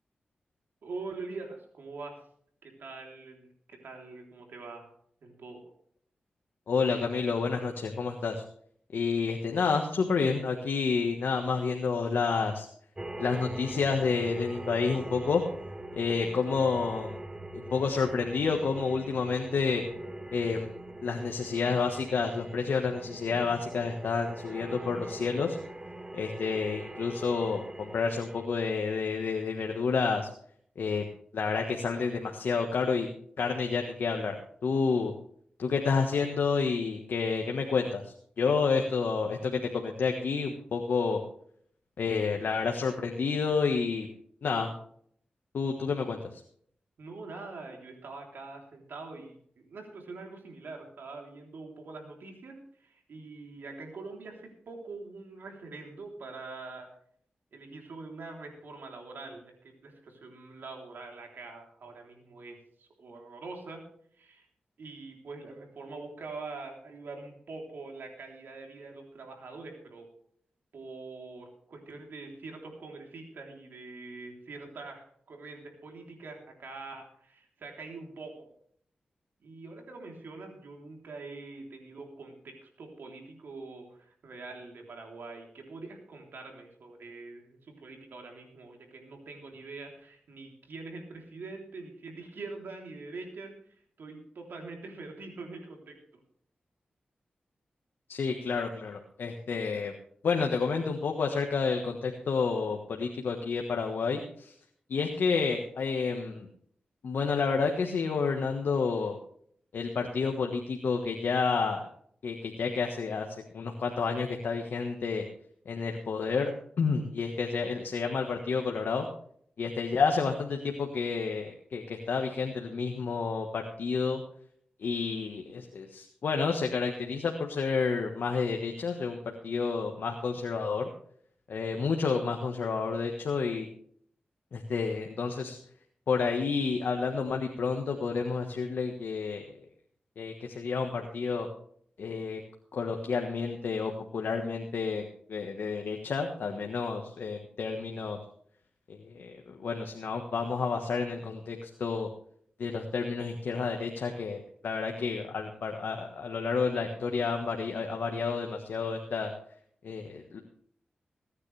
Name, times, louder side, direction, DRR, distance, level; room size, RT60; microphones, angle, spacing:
voice 1, 0.8-2.2 2.6-4.9 5.2-5.7 47.0-56.9 57.5-63.8 64.1-64.5 64.8-70.1 70.7-78.5 79.4-96.0, right 3 dB, 80° right, 2 dB, 3.5 m, -44 dB
voice 2, 6.7-8.4 8.9-12.7 13.2-15.4 16.0-17.1 17.5-19.8 20.3-20.7 21.0-25.6 26.1-30.3 30.8-31.0 31.3-33.1 33.4-34.3 34.6-35.1 35.6-41.2 42.0-44.1 44.4-44.7 45.5-46.4 98.1-99.9 100.2-104.5 104.9-106.5 107.0-109.2 109.7-111.8 112.2-113.3 113.5-115.2 115.6-116.5 116.8-119.1 119.6-124.2 124.8-130.9 131.5-133.7 134.5-135.6 136.1-139.6 140.2-141.5 142.0-142.4 142.7-145.0 145.3-148.2 148.9-152.1 152.6-159.3 159.8-160.4, left 5 dB, 80° left, 2 dB, 1.4 m, -30 dB
sound 1, 13.0-28.5, right 1 dB, 20° right, 1.2 m, -42 dB
21.5 x 9.7 x 3.3 m, 0.63 s
cardioid pair, 45°, 3 cm